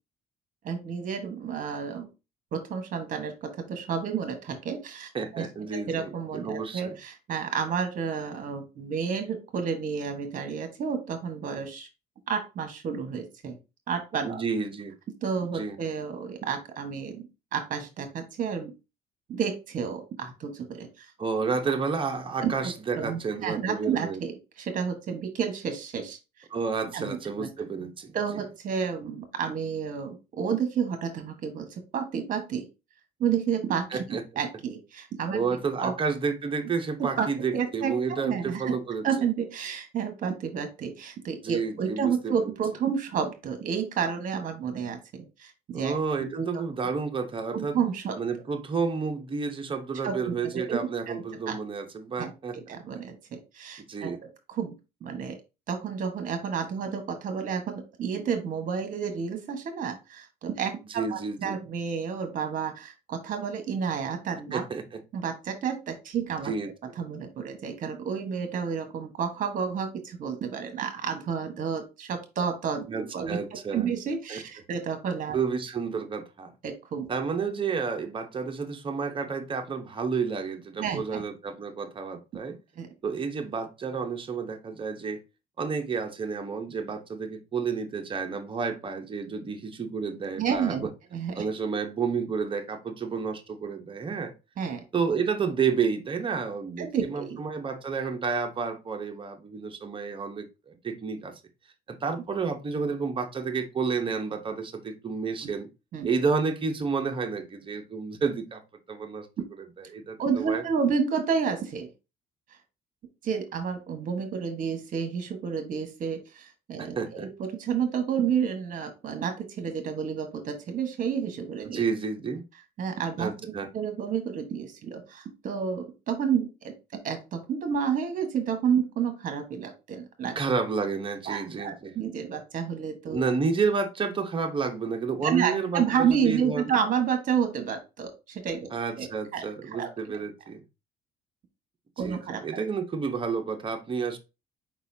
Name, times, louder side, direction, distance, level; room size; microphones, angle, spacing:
voice 1, 0.6-2.1 2.5-5.5 5.9-11.9 12.3-13.6 13.9-14.4 15.2-18.7 19.3-21.1 22.4-22.5 22.9-26.2 26.9-27.5 28.1-31.7 31.9-32.7 33.2-35.4 35.8-35.9 37.0-37.3 37.5-46.5 47.5-48.2 50.0-50.2 50.5-51.1 51.5-51.6 52.2-54.2 54.5-54.7 55.0-55.4 55.7-64.6 65.1-66.5 67.0-73.4 73.7-75.4 76.6-77.1 80.8-81.2 82.8-82.9 90.4-91.4 94.6-94.8 96.8-97.4 105.9-106.1 109.4-109.5 110.2-111.9 113.2-121.8 122.8-123.3 123.7-126.7 127.0-130.4 131.3-133.2 135.2-138.7 139.0-139.1 139.3-139.4 139.7-139.9 142.0-142.4, right 7 dB, 50° right, 1.3 m, -30 dB
voice 2, 5.1-6.9 14.2-14.9 15.5-15.8 21.2-24.2 26.5-28.4 33.9-34.2 35.3-39.1 41.4-42.5 45.7-47.8 48.2-53.0 53.9-54.2 60.9-61.6 64.5-65.0 66.4-66.7 72.9-73.9 74.3-74.4 75.3-76.5 77.1-82.6 83.0-85.2 85.6-90.9 91.4-94.3 94.9-101.3 101.9-105.7 106.0-108.6 108.9-109.3 109.8-110.6 116.8-117.3 121.7-122.4 123.2-123.7 130.3-131.9 133.1-136.7 138.7-140.6 142.0-144.2, right 5 dB, 30° right, 0.9 m, -30 dB
4.7 x 4.0 x 2.7 m
cardioid pair, 110°, 17 cm